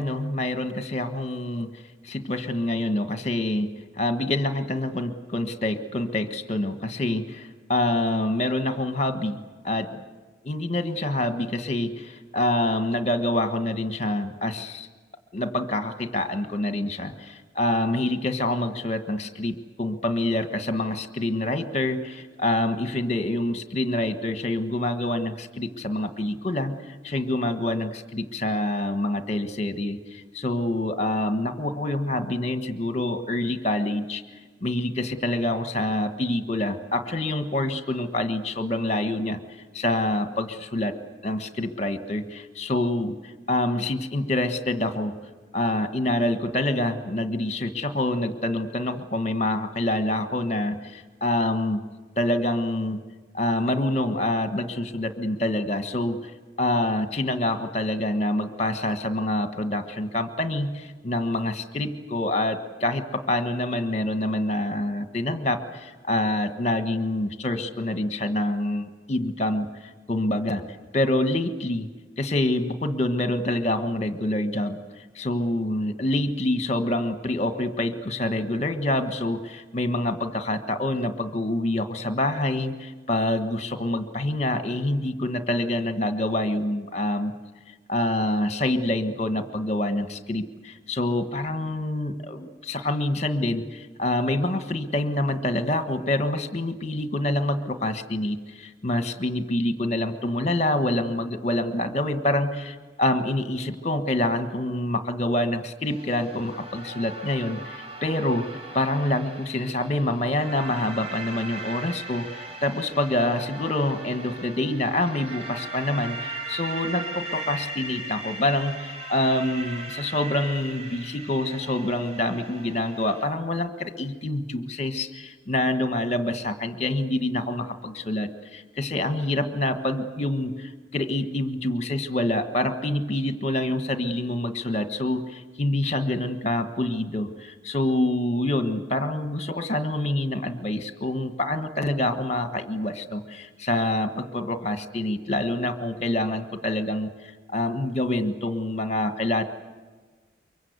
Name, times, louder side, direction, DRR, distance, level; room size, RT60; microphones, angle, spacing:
voice 1, 0.0-3.7 4.0-10.0 10.4-14.9 15.3-34.2 34.6-39.4 39.7-41.0 41.2-43.2 43.5-45.1 45.5-51.8 52.2-53.0 53.3-56.2 56.6-69.7 70.1-70.7 70.9-71.9 72.2-74.8 75.1-87.3 87.9-108.5 108.7-149.4, left 1 dB, 35° left, 8 dB, 1.5 m, -26 dB
sound 1, 105.9-123.3, right 2 dB, 35° right, 4.3 m, -38 dB
24.0 x 23.0 x 8.2 m, 1.4 s
head